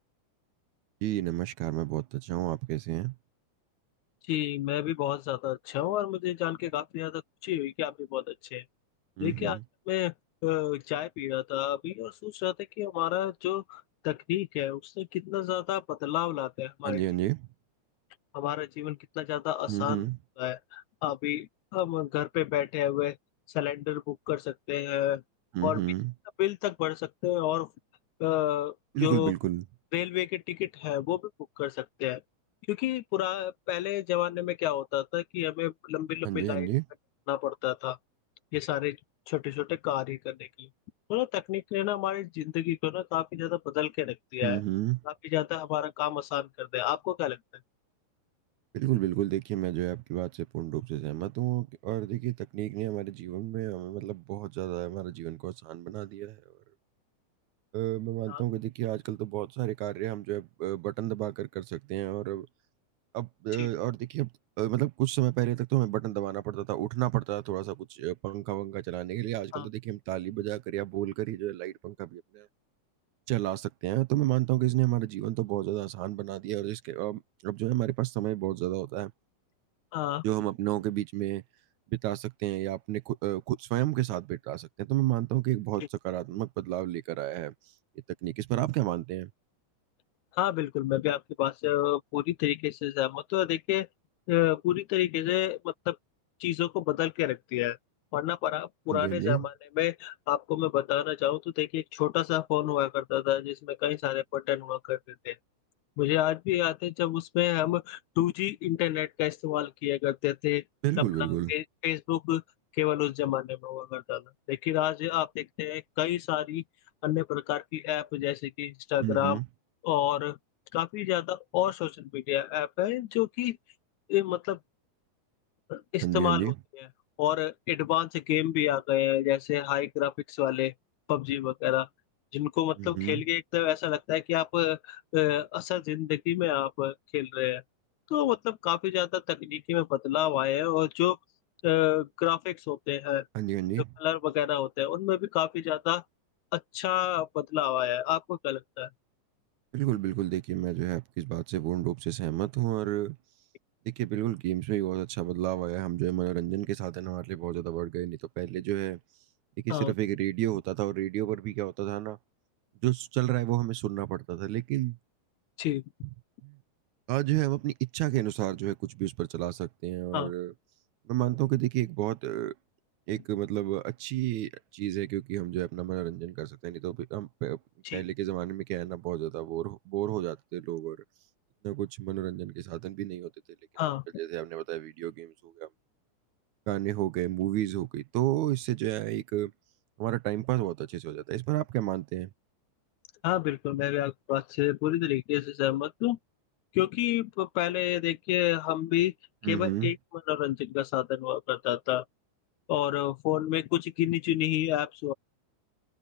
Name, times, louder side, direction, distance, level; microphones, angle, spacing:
voice 1, 1.0-3.2 9.2-9.6 16.8-17.5 19.7-20.2 25.5-26.1 29.0-29.7 36.2-36.9 44.4-45.0 48.7-56.4 57.7-62.5 63.1-64.3 64.6-72.5 73.3-79.1 80.2-81.4 81.9-87.5 88.2-89.3 98.9-99.5 110.8-111.5 119.0-119.5 126.0-126.6 132.8-133.2 143.3-143.9 149.7-153.2 153.9-159.0 159.6-162.2 162.8-165.0 166.4-166.6 167.1-170.5 171.1-172.5 173.1-177.6 177.9-181.0 181.6-183.3 184.2-185.7 186.7-189.5 190.0-192.3 199.4-199.9, right 16 dB, 75° right, 2.0 m, -31 dB
voice 2, 4.3-8.6 9.2-9.6 9.9-10.1 10.4-17.0 18.3-20.0 20.4-21.5 21.7-23.2 23.6-25.2 25.6-25.8 26.4-27.7 28.2-28.7 29.0-29.3 29.9-31.2 31.6-32.2 32.7-36.7 37.3-38.0 38.5-39.0 39.3-40.5 41.1-44.6 45.3-47.4 58.3-58.4 63.6-63.7 69.5-69.7 79.9-80.2 90.4-93.9 94.3-96.0 96.4-97.8 98.1-105.0 105.3-105.4 106.0-110.6 111.5-112.4 112.8-114.2 114.5-116.6 117.0-119.4 119.8-120.4 120.7-123.6 124.1-124.6 125.7-126.5 127.2-130.7 131.1-131.9 132.3-137.6 138.1-141.2 141.6-143.2 144.0-146.0 146.5-148.9 159.7-159.9 165.6-165.8 170.1-170.3 177.9-178.0 183.8-184.0 193.2-196.2 196.8-199.1 199.5-200.0 200.3-202.0 202.7-205.1, left 14 dB, 75° left, 1.9 m, -29 dB
omnidirectional pair, 3.6 m